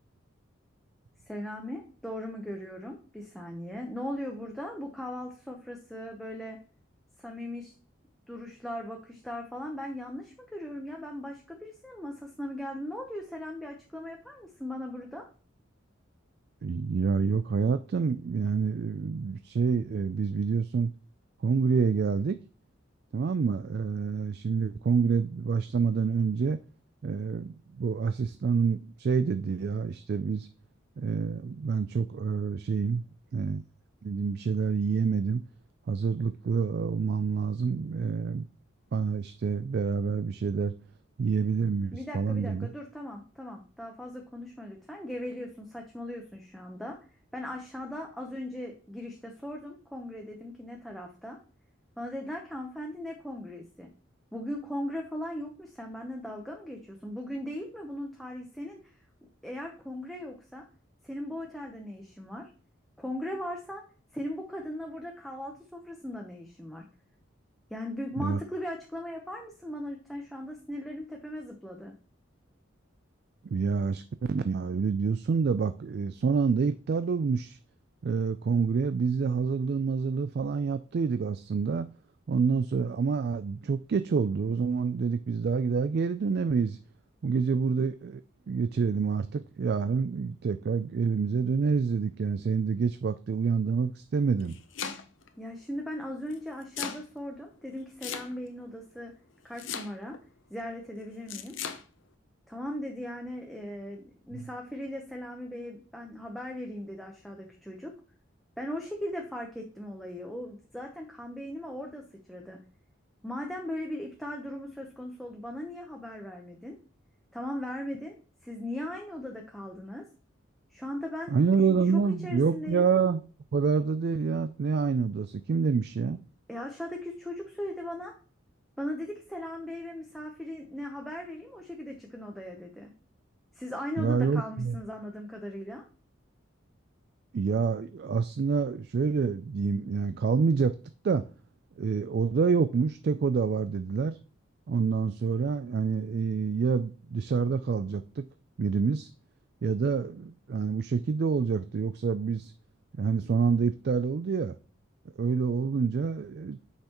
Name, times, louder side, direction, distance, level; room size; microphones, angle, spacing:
voice 1, 1.3-6.6 7.2-7.7 8.3-15.2 41.9-47.0 47.3-51.4 52.0-53.9 54.3-58.9 59.4-60.6 61.0-62.5 63.0-63.8 64.1-66.8 67.7-71.9 95.4-99.1 99.4-100.2 100.5-101.6 102.5-107.9 108.6-112.0 112.3-112.6 113.2-116.8 117.3-120.1 120.7-121.4 122.2-122.8 126.5-128.1 128.8-132.9 133.5-135.8, left 1 dB, ahead, 0.8 m, -38 dB
voice 2, 16.6-20.9 21.4-22.4 23.1-26.6 27.0-30.5 31.0-33.1 33.3-33.6 34.0-35.4 35.9-38.4 38.9-40.7 41.2-42.7 68.2-68.4 73.5-77.6 78.0-81.9 82.3-86.8 87.2-88.2 88.5-94.6 121.3-123.2 123.5-126.2 134.0-134.8 137.3-140.8 141.0-141.2 141.8-144.2 144.7-148.3 148.6-149.1 149.6-152.5 153.0-154.6 155.2-156.8, right 5 dB, 50° right, 0.3 m, -27 dB
Domestic sounds home sounds, 94.2-95.3 96.3-97.0 98.0-98.6 99.6-100.2 101.3-101.8, left 7 dB, 75° left, 0.7 m, -37 dB
8.4 x 5.6 x 3.0 m
head